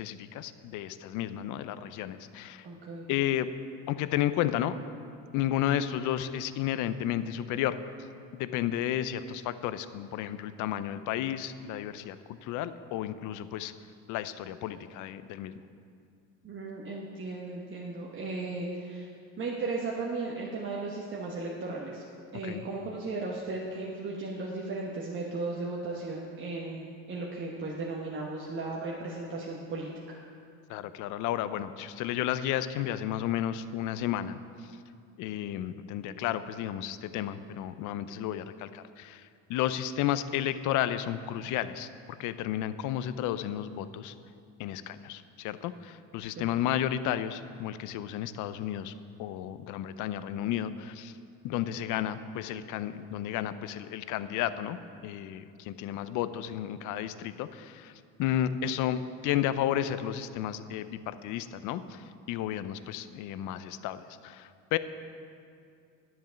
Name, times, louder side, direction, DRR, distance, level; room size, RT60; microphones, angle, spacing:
voice 1, 0.0-2.7 3.1-3.5 3.9-4.8 5.3-7.8 8.3-13.7 14.1-15.5 22.4-22.7 30.7-34.4 35.2-41.9 42.2-44.1 44.6-48.9 49.2-51.1 51.4-54.8 55.0-64.8, left 11 dB, 65° left, 13 dB, 0.6 m, -32 dB
voice 2, 2.6-3.0 16.4-19.1 19.4-22.0 22.3-30.2 46.3-46.5, right 3 dB, 35° right, -3 dB, 1.2 m, -36 dB
10.5 x 7.5 x 5.7 m, 2.4 s
cardioid pair, 110°, 32 cm